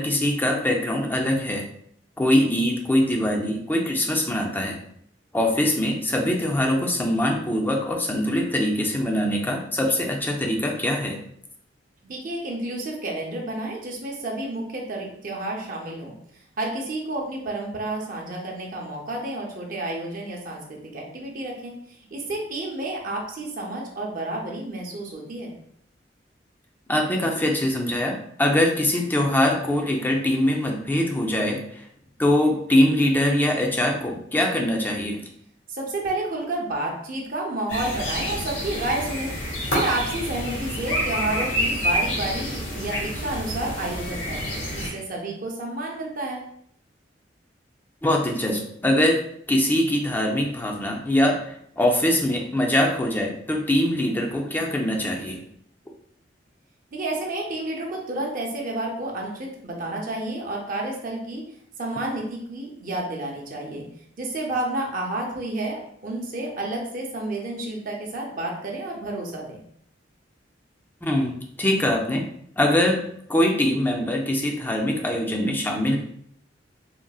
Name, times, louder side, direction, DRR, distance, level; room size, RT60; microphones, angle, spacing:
voice 1, 0.0-1.6 2.2-4.8 5.3-11.2 26.9-31.8 32.2-35.2 48.0-49.2 49.5-55.4 71.0-72.2 72.6-73.0 73.3-76.0, left 1 dB, 10° left, 1 dB, 0.4 m, -23 dB
voice 2, 12.0-16.1 16.6-21.7 22.1-25.5 35.7-39.3 39.7-46.4 56.9-61.4 61.8-63.8 64.2-69.6, right 2 dB, 50° right, -1 dB, 0.6 m, -30 dB
sound 1, 37.7-44.9, equal, 85° left, 1.1 m, -28 dB
3.7 x 2.0 x 2.3 m, 0.68 s
head